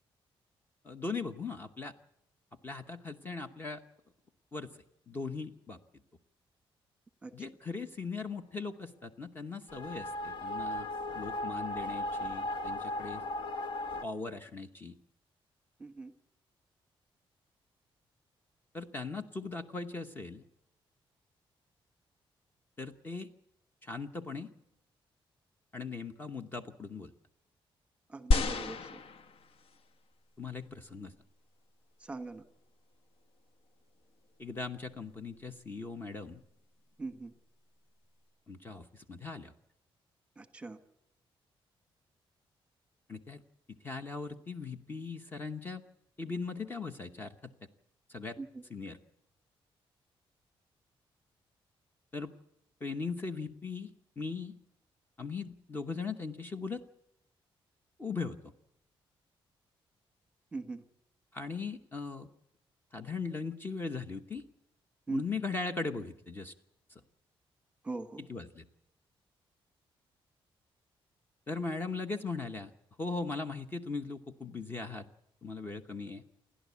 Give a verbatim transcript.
अ, दोन्ही बघू हां. आपल्या आपल्या हाताखालचे आणि आपल्या वरचे दोन्ही बाबतीत बघू. जे अच्छा. खरे सीनियर मोठे लोक असतात ना, त्यांना सवय असते. त्यांना लोक मान देण्याची, त्यांच्याकडे पॉवर असण्याची. हं, हं. तर त्यांना चूक दाखवायची असेल तर ते शांतपणे आणि नेमका मुद्दा पकडून बोलतात. अगदी बरोबर सर. तुम्हाला एक प्रसंग सांगतो. सांगा ना. एकदा आमच्या कंपनीच्या सी-ई-ओ मॅडम हं, हं. आमच्या ऑफिसमध्ये आल्या होत्या. अच्छा. आणि त्या तिथे आल्यावरती व्ही-पी सरांच्या केबिनमध्ये त्या बसायच्या अर्थात त्या हं, सगळ्यात हं. सीनियर. तर ट्रेनिंगचे व्ही-पी, मी, आम्ही दोघं जण त्यांच्याशी बोलत उभे होतो. हं, हं. आणि अ, साधारण लंचची वेळ झाली होती. हं. म्हणून मी घड्याळाकडे बघितलं जस्ट असं. हो, हो. किती वाजलेत? तर मॅडम लगेच म्हणाल्या, "हो, हो, मला माहिती आहे तुम्ही लोकं खूप बिझी आहात. तुम्हाला वेळ कमी आहे."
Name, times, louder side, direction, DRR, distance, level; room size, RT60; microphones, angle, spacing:
voice 1, 0.8-1.9 2.6-3.8 4.5-4.8 5.1-5.8 7.3-10.9 11.1-13.2 14.0-14.9 18.7-20.4 22.8-23.3 23.8-24.5 25.7-27.1 30.4-31.1 34.4-36.4 38.5-39.5 43.1-43.4 43.8-45.8 46.2-47.5 48.1-48.4 48.7-49.0 52.1-52.3 52.8-53.9 54.2-54.5 55.2-56.8 58.0-58.5 61.3-62.3 62.9-64.4 65.1-66.5 66.9-67.0 68.3-68.6 71.5-72.7 73.0-75.1 75.4-76.2, left 4 dB, 20° left, 7 dB, 1.0 m, -39 dB
sound 1, 9.7-14.0, left 1 dB, 55° left, 1.1 m, -36 dB
voice 2, 15.8-16.1 28.1-29.0 32.0-32.4 37.0-37.3 40.4-40.8 48.4-48.6 60.5-60.8 65.1-65.2 67.8-68.2, right 3 dB, 10° right, 9 dB, 1.2 m, -40 dB
sound 2, 28.3-29.8 30.6-30.7, left 3 dB, 75° left, 1.3 m, -30 dB
29.5 x 11.5 x 8.3 m, 0.84 s
wide cardioid pair, 180°, 10 cm